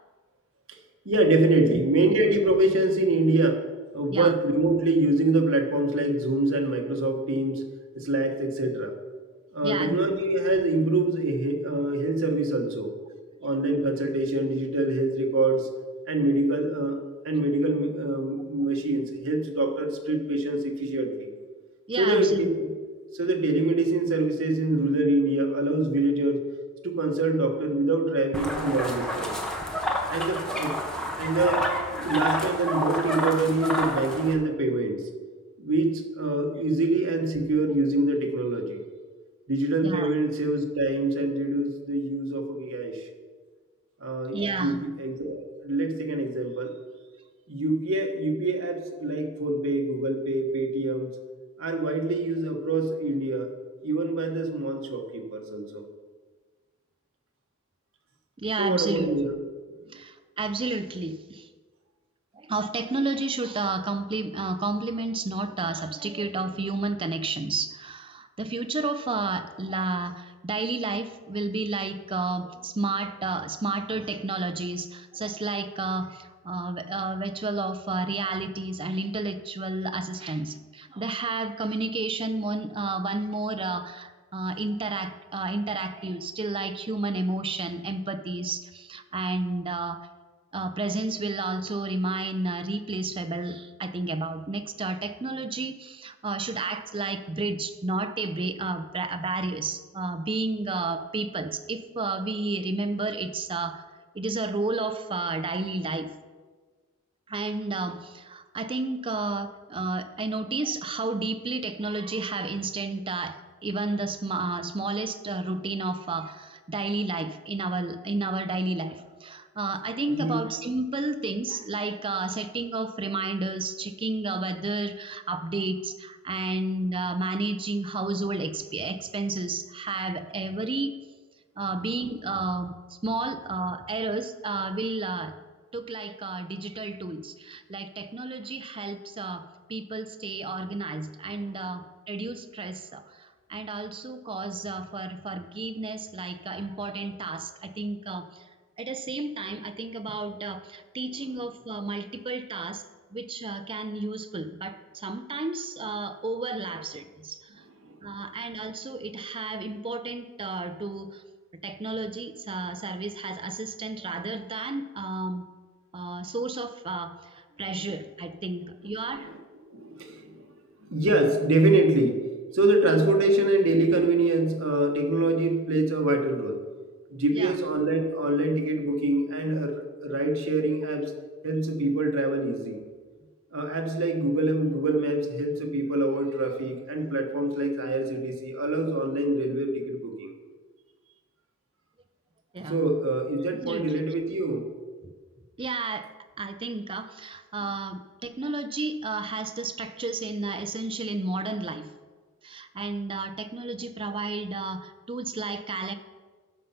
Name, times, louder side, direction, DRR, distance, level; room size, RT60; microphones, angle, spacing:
voice 1, 1.0-3.6 3.9-7.6 7.9-8.9 9.5-12.9 13.4-15.7 16.1-17.0 17.2-21.3 22.0-22.7 23.1-26.4 26.8-29.4 30.1-30.7 31.2-31.6 31.9-35.0 35.6-38.8 39.5-43.0 44.0-46.7 47.5-51.1 51.6-53.5 53.8-55.8 58.6-59.4 120.1-120.4 169.1-169.3 169.7-170.5 170.8-172.2 172.5-176.6 177.1-181.1 181.4-182.8 183.5-190.3 192.7-194.7, right 2 dB, 70° right, 4 dB, 1.3 m, -25 dB
voice 2, 9.6-10.0 13.4-13.5 13.7-13.8 21.9-22.5 36.5-36.6 39.8-40.1 44.3-44.8 58.4-59.1 59.9-61.5 62.3-90.1 90.5-103.8 104.1-106.1 107.3-130.9 131.6-135.3 135.7-148.4 148.8-152.8 153.1-157.5 158.0-161.2 161.6-165.5 165.9-169.3 177.3-177.6 192.5-192.8 193.5-193.9 195.0-195.1 195.6-196.1 196.4-201.9 202.4-205.9, right 3 dB, 25° right, 10 dB, 0.5 m, -31 dB
sound 1, 28.3-34.3, equal, 5° left, 1.1 m, -29 dB
13.0 x 5.5 x 5.7 m, 1.4 s
head